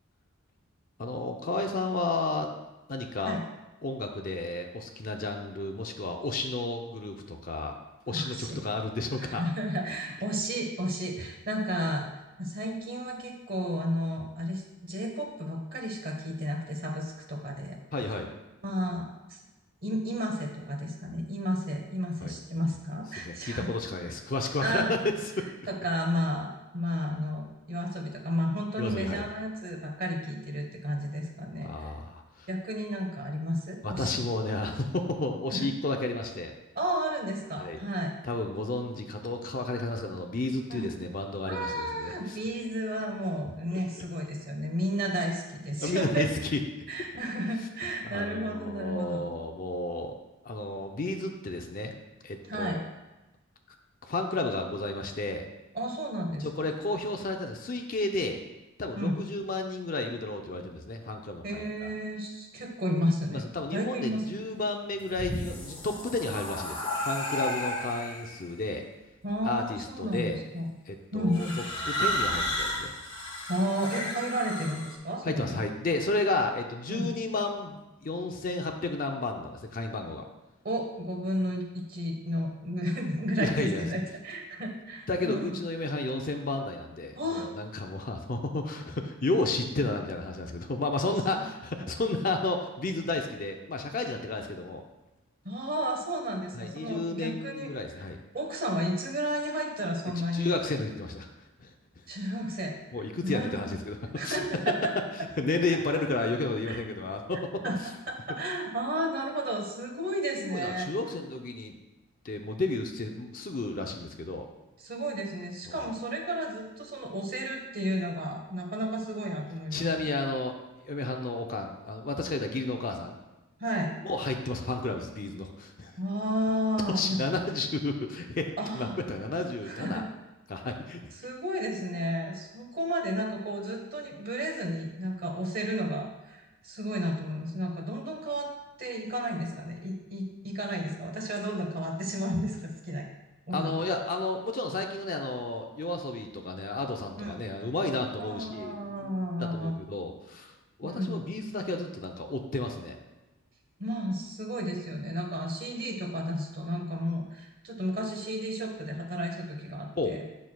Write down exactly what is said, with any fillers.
あの、河合さんは何かはい。音楽でお好きなジャンル、もしくは推しのグループとか、推しあ、の曲とかあるんでしょうか？推し、推し。なんか、最近は結構、あの、あれ、J-ジェイポップ ばっかりしか聞いてなくて、サブスクとかで。はいはい。まあ、すい今瀬とかですかね。今瀬、今瀬はい。知ってますか？ すいません。聞いたことしかないです。詳しくわからあ、ないです。とか、まあ、まあ、あの、夜遊びとか、まあ、本当に夜遊び、はい。メジャーなやつばっかり聞いてるって感じですかね。ああ、逆になんかあります推し。私もね、あの、推し一個だけありまして、ああ、あるんですか？はい。はい。多分ご存知かどうかわかりますけど、あのビーズっていうですね、バンドがありましてですね、ビーズはもうね、すごいですよね。みんな大好きですよね。みんな大好き。あのなるほど、なるほど。もう、あのビーズってですね、えっはい。と、ファンクラブがございまして、あ、そうなんで一応これすか。公表されたんです。推計で、多分うん。ろくじゅうまん人ぐらいいるだろうと言われてるんですね、ファンクラブの会員が。えー、結構いますまあ、ね。多分日だいぶ本でいます。じゅうばんめぐらいにトップテンには入るらしいです。ファンクラブの会員数で、アーああ、ティストそうなんですか。で、えっと、うん。トップテンには入るみたいですね。ああ、え、入られてるんですかそ入ってます。はれに？い。で、それが、えっと、12うん。万よんせんはっぴゃく何番なんですね、会員番号が。お、ごぶんのいちのぐぐらいですね、ぐらいです。大体。だけど、うちの嫁はんよんせん番台なんで、もうあ、なんかもう、あの、よう知ってたなみたいな話なんですけど、まあまあ、そんな、そんな、あの、ビーズ大好きで、まあ、社会人になってからですけども、ああ、そうなんですか。はい、その20逆に、年ぐらいですね。はい。奥さんはいつぐらいに入ったらそんなに？中学生の時に言ってました。中学生。もういくつやねんって話ですけど、年齢バレるから余計なこと言いませんけど、あの、ああ、なるほど。すごいですすごいな、中ね。学生の時にって、もうデビューしてすぐらしいんですけど、すごいですね。しかもそれからずっとその押せるっていうのがなかなかすごいなと思いまちなみに、すね。あの、嫁はんのおかん、あの私が言った義理のお母さはい。んも入ってます、ファンクラブです、ビーズの。年あななじゅう、えっあ、と、何だったか、ななじゅうななか、はい。すごいですね。そこまでなんかこうずっとにブレずになんか押せるのがすごいなと思います。なんかどんどん変わっていかないんですかね。い、い、いかないですか？私はどんどん変わってしまうんですか？好きな音あの、いや、楽が。あの、もちろん最近のね、あの、夜遊びとかね、アドさんとかね、うん。うまいなと思うし、だと思うけああ、ど、私もうん。ビーズだけはずっとなんか追ってますね。まあ、すごいですよね。なんか シーディー とか出すとなんかもう、ちょっと昔 シーディー ショップで働いてた時があっおう。て、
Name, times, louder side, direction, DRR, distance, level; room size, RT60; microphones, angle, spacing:
voice 1, 1.0-2.5 2.9-3.4 3.8-7.8 8.1-9.4 17.9-18.3 22.2-22.3 23.2-25.5 28.8-29.2 31.6-32.5 33.8-36.5 37.6-37.8 38.3-42.4 45.8-46.6 46.9-47.1 48.0-50.2 50.4-51.9 52.2-52.8 54.0-55.4 56.4-58.4 58.8-61.6 63.3-68.8 69.4-70.4 70.9-71.5 71.9-73.0 75.2-80.2 83.4-83.9 85.1-94.8 96.6-98.2 100.2-101.3 101.6-101.7 102.9-104.4 105.4-107.6 110.4-111.7 112.2-114.5 115.7-115.8 119.7-120.6 120.8-123.2 124.0-125.9 126.9-130.0 130.5-131.0 143.5-149.1 149.4-150.5 150.8-153.0 160.0-160.1, left 2 dB, 40° left, 4 dB, 0.5 m, -32 dB
voice 2, 8.1-8.6 9.2-12.1 12.4-17.8 18.6-19.4 19.8-23.7 24.6-24.9 25.7-31.8 32.5-34.1 35.5-35.7 36.7-38.1 40.7-40.9 41.5-46.3 46.9-49.2 52.5-52.8 55.7-56.5 58.9-59.3 61.4-63.4 63.7-64.4 69.2-70.7 71.1-71.5 73.5-75.6 76.9-77.1 80.6-85.6 87.2-87.5 95.4-97.7 98.3-100.5 102.1-102.7 103.2-103.7 104.1-104.8 106.7-106.8 107.6-107.8 108.1-110.9 114.8-119.9 123.6-123.9 126.0-127.2 128.6-129.0 129.6-130.1 131.2-138.5 138.8-143.1 143.5-144.0 147.2-147.4 148.2-149.8 150.8-151.3 153.8-160.2, equal, 45° right, 1 dB, 1.1 m, -32 dB
sound 1, 64.9-68.4 69.3-69.7 71.3-74.9, left 1 dB, 20° left, 1.0 m, -33 dB
9.1 x 6.2 x 2.3 m, 1.0 s
head